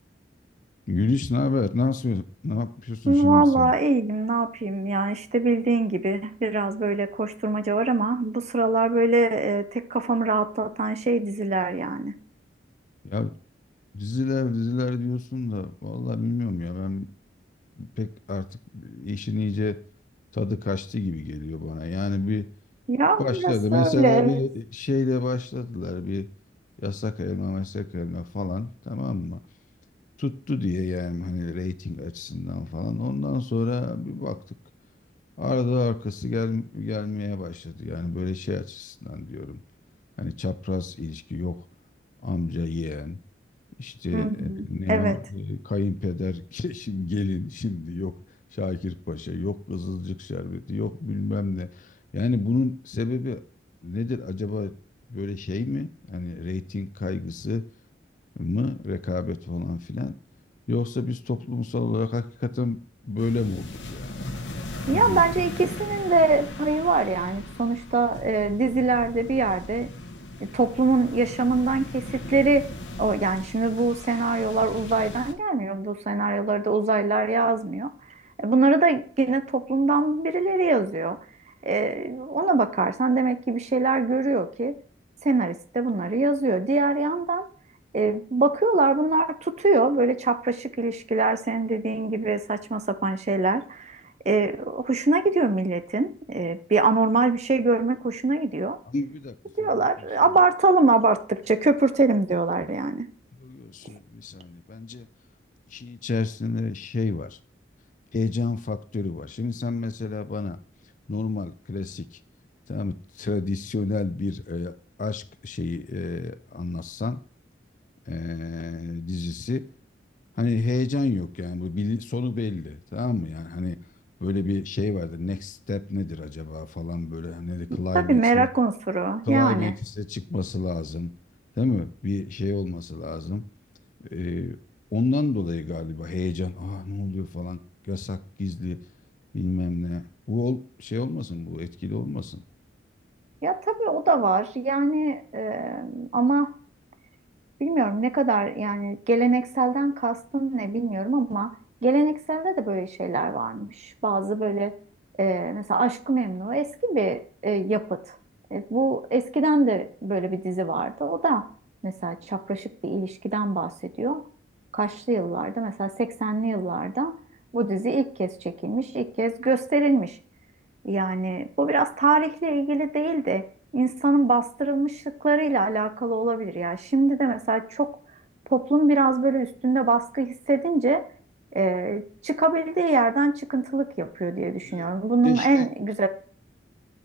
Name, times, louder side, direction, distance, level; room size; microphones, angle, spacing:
voice 1, 0.9-3.7 13.0-13.3 13.9-17.1 17.8-18.5 18.7-19.8 20.3-22.5 23.2-26.3 26.8-29.4 30.2-34.4 35.4-39.6 40.2-41.6 42.2-43.2 43.8-48.1 48.5-53.4 53.8-54.8 55.1-57.6 58.4-60.2 60.7-64.3 64.8-65.2 98.9-99.9 103.4-105.1 105.7-107.4 108.1-110.6 111.1-112.1 112.7-117.2 118.1-119.6 120.4-123.8 124.2-128.5 129.3-131.1 131.6-133.5 134.0-134.6 134.9-137.6 137.9-138.8 139.3-142.4 184.7-184.9 185.2-185.7, left 3 dB, 45° left, 0.4 m, -29 dB
voice 2, 3.1-12.1 22.9-24.4 44.1-45.2 64.9-69.9 70.4-72.7 73.0-77.9 78.4-81.2 81.6-84.7 85.2-87.5 87.9-94.0 94.3-98.8 99.6-103.1 127.9-129.7 143.4-146.5 147.6-151.5 151.8-154.7 155.2-158.0 158.5-161.4 161.8-164.2 164.7-167.1 167.5-170.1 170.8-173.4 173.7-177.9 178.5-181.0 181.5-186.1, right 3 dB, 35° right, 0.5 m, -23 dB
sound 1, 63.2-75.3, left 1 dB, 85° left, 1.2 m, -38 dB
8.9 x 4.2 x 4.5 m
head